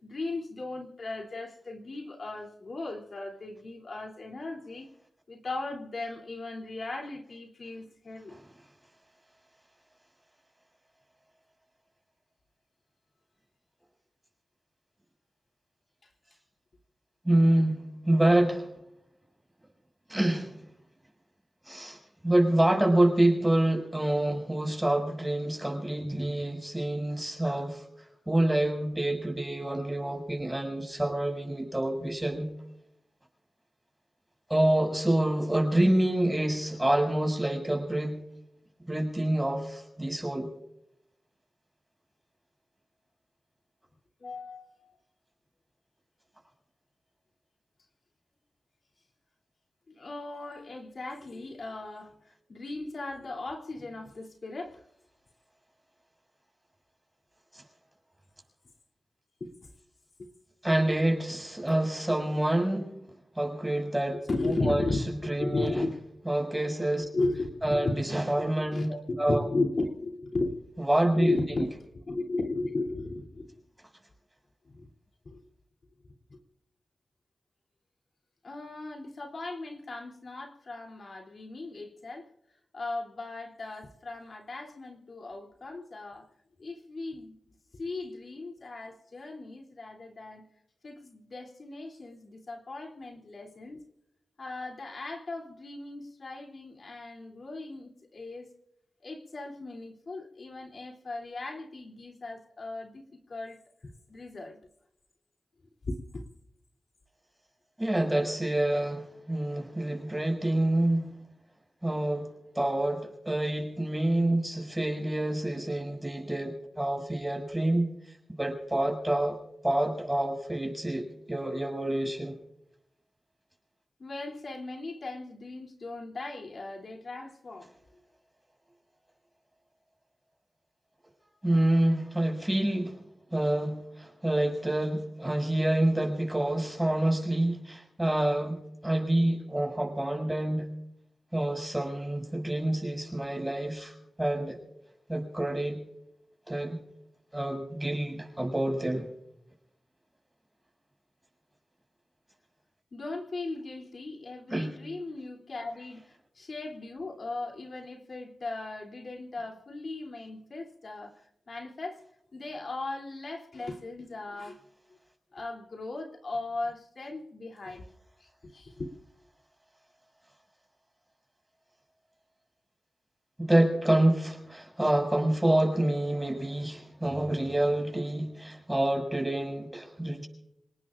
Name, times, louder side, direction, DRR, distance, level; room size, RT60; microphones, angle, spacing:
voice 1, 0.0-4.9 5.3-8.4 44.2-44.9 49.9-54.8 59.4-59.7 60.2-60.3 64.3-65.0 65.4-66.0 67.1-68.0 68.6-70.6 71.1-71.7 72.0-73.6 74.7-74.9 75.2-75.4 76.3-76.4 78.4-82.3 82.7-86.2 86.6-87.4 87.7-90.4 90.8-93.8 94.4-98.5 99.0-103.6 104.1-104.6 105.9-106.2 124.0-127.7 152.9-162.0 162.3-164.6 165.3-167.9 168.2-168.9, left 2 dB, 60° left, 0 dB, 3.1 m, -36 dB
voice 2, 17.2-18.7 20.1-20.5 21.7-22.0 22.2-27.8 28.3-32.5 34.5-38.2 38.9-40.5 57.5-57.6 60.6-62.9 63.3-64.2 64.4-65.8 66.3-67.0 67.6-69.5 70.8-71.3 107.8-111.1 111.8-112.3 112.5-117.9 118.4-119.4 119.6-122.4 131.4-132.9 133.3-140.7 141.3-144.6 145.1-145.8 146.5-146.8 147.3-149.1 154.5-154.7 173.4-180.3, right 1 dB, 15° right, 3 dB, 6.7 m, -27 dB
28.5 x 18.5 x 2.6 m, 0.79 s
cardioid pair, 60°, 0 cm